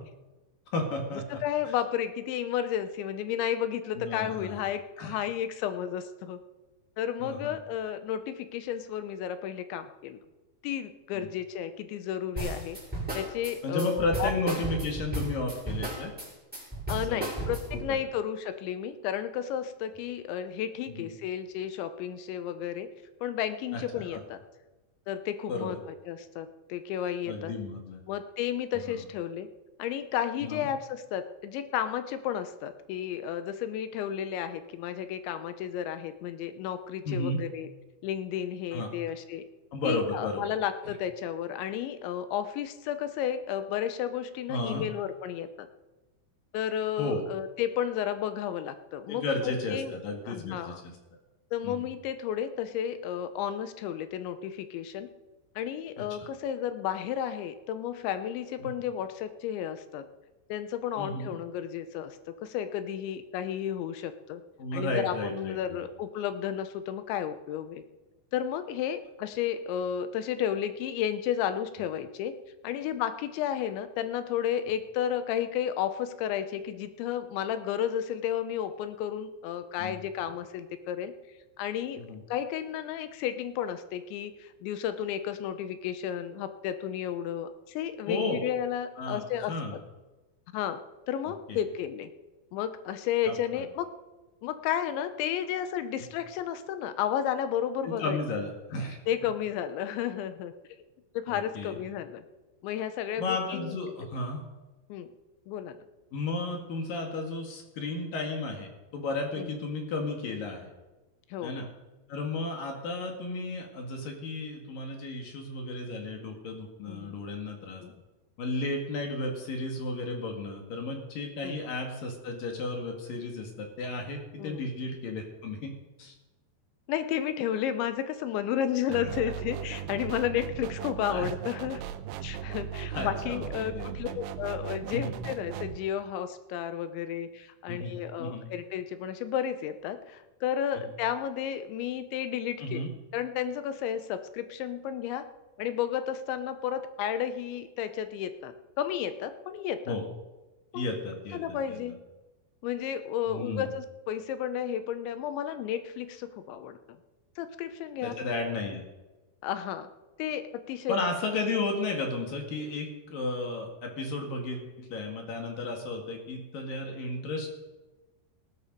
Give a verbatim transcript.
जसं काय बापरे! किती इमर्जन्सी म्हणजे मी नाही बघितलं तर काय हां, होईल? हा एक हां. हाही एक समज असतो. तर हां, मग हां. अ, नोटिफिकेशन्सवर मी जरा पहिले काम केलं. किती हं. गरजेचे आहे, किती जरुरी आहे. त्याचे अ, म्हणजे मग प्रत्येक ऑफ नोटिफिकेशन तुम्ही ऑफ केलेत काय? अ, असं नाही, प्रत्येक कुठलं? नाही करू शकले मी. कारण कसं असतं, की अ, हे ठीक आहे हं. सेलचे, शॉपिंगचे वगैरे, पण बँकिंगचे अच्छा. पण हां. येतात. तर ते खूप बरोबर. महत्त्वाचे असतात. ते केव्हाही येतात. अगदी महत्वाचं. मग ते मी तसेच हां. ठेवले आणि काही जे हां. ॲप्स असतात, जे कामाचे पण असतात, की अ, जसं मी ठेवलेले आहेत, की माझ्या काही कामाचे जर आहेत, म्हणजे हं, नोकरीचे हं. वगैरे, LinkedIn हे हां, ते हां. असे, की बरोबर, अ, मला बरोबर. लागतं त्याच्यावर आणि अ, ऑफिसचं कसं आहे, अ, बऱ्याचशा गोष्टी ना हां. ईमेलवर पण येतात. तर हो. अ, अ, ते पण जरा बघावं लागतं. ते मग अ, गरजेचे ते असतात. अ, अगदीच हां. गरजेचे असतात. तर मग हं. मी ते थोडे तसे अ, ऑनच ठेवले ते नोटिफिकेशन आणि अ, अच्छा. कसं आहे जर बाहेर आहे, तर मग फॅमिलीचे हं. पण जे WhatsAppचे हे असतात, त्यांचं पण हं, ऑन हं. ठेवणं गरजेचं असतं. कसं आहे कधीही काहीही होऊ शकतं आणि जर राइट, राइट, आपण राइट. जर उपलब्ध नसू, तर मग काय उपयोग आहे? तर मग हे असे अ, तसे ठेवले, की यांचे चालूच ठेवायचे आणि जे बाकीचे आहे ना, त्यांना थोडे एकतर काही-काही ऑफच करायचे, की जिथं मला गरज असेल तेव्हा मी ओपन करून अ, काय जे काम असेल ते करेल आणि हं, हं. काही-काहींना ना एक सेटिंग पण असते, की दिवसातून एकच नोटिफिकेशन, हप्त्यातून एवढं, असे ओह! वेगवेगळे याला असे अच्छा. असतात. हां, तर मग ओके. ते केले. मग अशा क्या याच्याने बात! मग मग काय आहे ना, ते जे असं डिस्ट्रॅक्शन असतं ना, आवाज आल्याबरोबर ते कमी बघायचं, झालं. ते कमी झालं. ते फारच ओके. कमी झालं. मग ह्या सगळ्या मग आता गोष्टी जो हां. हं, बोला ना. मग तुमचा आता जो स्क्रीन टाईम आहे, तो हं, बऱ्यापैकी तुम्ही कमी केला आहे. हो, आहे ना? हो. तर मग आता तुम्ही अ, जसं की तुम्हाला जे इश्यूज वगैरे झाले, डोकं हं, दुखणं, डोळ्यांना त्रास, हं, मग लेट नाईट वेब सीरीज वगैरे बघणं, तर मग जे काही हं, ॲप्स असतात, ज्याच्यावर वेब सीरीज असतात, ते आहेत की ते हं. डिलीट केलेत तुम्ही? नाही ते मी ठेवले. माझं कसं मनोरंजनाचं आहे ते आणि मला Netflix खूप आवडतं. बाकी अच्छा. अ, ओके, कुठले ओके. अ, जे हं, होते ना, असे Jio Hotstar वगैरे हं, हं. आणि अ, हं, हं. Airtelचे पण असे बरेच येतात. तर अ, हं, त्यामध्ये मी ते डिलीट केले. कारण त्यांचं कसं आहे सबस्क्रिप्शन पण घ्या आणि बघत असताना परत ॲडही त्याच्यात येतात. कमी येतात, पण येतात. हो. मग येतात, कशाला येतात, पाहिजे? येतात. म्हणजे अ, हं. उगाचच पैसे पण द्या, हे पण द्या. मग मला Netflixचं खूप आवडतं. सबस्क्रिप्शन घ्या. त्याच्यात ॲड नाहीये. अ, हां, ते अतिशय पण असं कधी होत नाही का तुमचं, की एक अ, एपिसोड बघितलाय, मग त्यानंतर असं होतं, की चल यार इंटरेस्ट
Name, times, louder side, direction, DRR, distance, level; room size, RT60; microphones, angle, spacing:
voice 1, 0.7-1.7 3.9-4.6 5.0-5.2 7.2-7.5 11.1-11.3 13.6-16.1 17.1-17.3 17.7-18.0 20.9-21.1 23.7-24.2 25.5-25.8 27.3-28.0 28.8-29.0 30.4-30.7 37.1-37.4 38.7-38.9 39.7-40.4 44.5-44.8 47.0-47.2 49.1-50.9 51.6-51.9 56.0-56.1 58.6-58.7 61.0-61.4 64.6-65.8 79.8-80.0 82.0-82.2 88.1-88.4 89.0-89.8 91.5-91.6 93.2-93.6 97.8-99.0 101.3-101.8 103.2-104.4 106.1-110.7 111.4-111.7 112.1-117.8 118.4-125.7 126.0-126.1 128.9-129.1 131.1-131.3 132.9-134.1 134.9-135.2 137.7-138.5 142.6-142.9 149.9-150.1 150.7-152.0 153.3-153.7 158.0-158.8 160.9-167.5, left 2 dB, 55° left, 3 dB, 3.3 m, -33 dB
voice 2, 1.3-6.4 7.0-10.2 10.6-12.8 13.1-14.3 16.9-22.9 23.2-24.4 25.1-25.8 26.1-27.5 28.1-29.5 29.8-37.7 38.0-39.4 39.8-45.7 46.5-49.2 49.7-49.9 50.3-50.8 51.5-55.1 55.6-60.1 60.5-64.4 64.7-67.8 68.3-72.4 72.6-81.1 81.6-82.0 82.3-89.5 90.5-90.8 91.1-92.1 92.5-93.9 94.4-98.2 99.1-100.5 101.1-102.2 102.6-103.7 104.9-105.1 105.5-105.8 109.4-109.5 111.3-111.7 116.9-117.1 117.8-117.9 121.4-121.6 124.4-124.6 126.9-131.8 132.2-145.3 145.6-150.0 150.7-150.9 151.3-151.9 152.6-156.8 157.4-158.2 159.4-159.9 160.2-161.0, left 10 dB, 85° left, 11 dB, 3.3 m, -32 dB
sound 1, 12.4-17.9, right 2 dB, ahead, 5.8 m, -34 dB
sound 2, 128.9-135.8, right 10 dB, 80° right, 2.8 m, -38 dB
19.0 x 14.0 x 5.3 m, 1.1 s
omnidirectional pair, 5.1 m